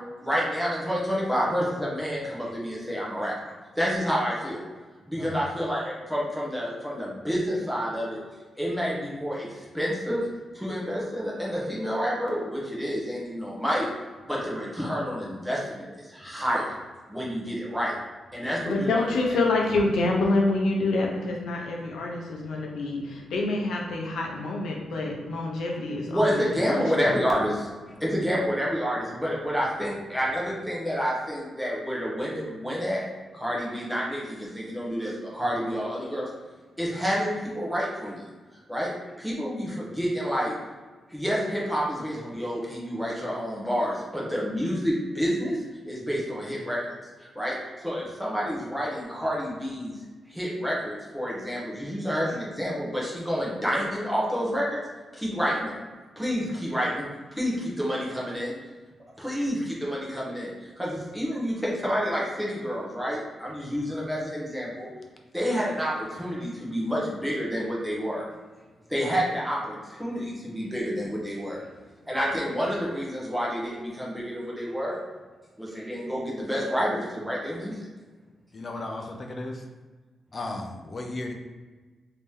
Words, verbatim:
right now in twenty twenty-five versus a man come up to me and say I'm a rapper. That's just how I feel. Because I feel like from, from the from the business side of it, it may be more expensive to invest in a, in a female rapper, which it is, ain't even no mic, but the return on investment is higher when you get it right. And that's what don't you feel like you're gambling when you do that? Because not every artist is going to be, they may have their hot moment, but longevity is well, it's a gamble with every artist. It's a gamble with every artist. But what I think, another thing that I think that where the women win at, Cardi B, not Nicki, because Nicki don't do this, but Cardi B, all other girls, is having people write for them, right? People be forgetting, like, yes, hip hop is based on, yo, can you write your own bars? But the music business is based on hit records, right? So if somebody's writing Cardi B's hit records, for example, just use her as an example, but she going diamond off those records, keep writing them. Please keep writing. Please keep the money coming in. Please keep the money coming in. Because even you take somebody like City Girls, right? I'm just using them as an example. They had an opportunity to be much bigger than what they were. They had the opportunity to be bigger than what they were. And I think one of the reasons why they didn't become bigger than what they were was they didn't go get the best writers to write their music. You know what I also think it is? Um, what year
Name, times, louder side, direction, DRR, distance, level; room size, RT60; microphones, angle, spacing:
voice 1, 0.2-4.6 5.1-8.2 8.6-10.2 10.5-13.9 14.3-16.7 17.1-17.9 18.3-19.0 26.1-27.7 28.0-33.0 33.3-36.3 36.8-38.2 38.7-38.9 39.2-40.6 41.1-45.6 45.9-46.8 47.2-50.0 50.3-54.8 55.1-55.7 56.2-58.5 59.2-60.5 60.8-64.9 65.3-68.2 68.9-71.6 72.1-75.0 75.6-77.8, equal, ahead, -5 dB, 0.9 m, -29 dB
voice 2, 18.7-26.4 26.7-27.1, left 2 dB, 90° left, 0 dB, 0.7 m, -27 dB
voice 3, 78.5-79.6 80.3-81.3, left 2 dB, 35° left, 2 dB, 0.4 m, -35 dB
3.2 x 2.8 x 3.4 m, 1.3 s
wide cardioid pair, 135°, 0 cm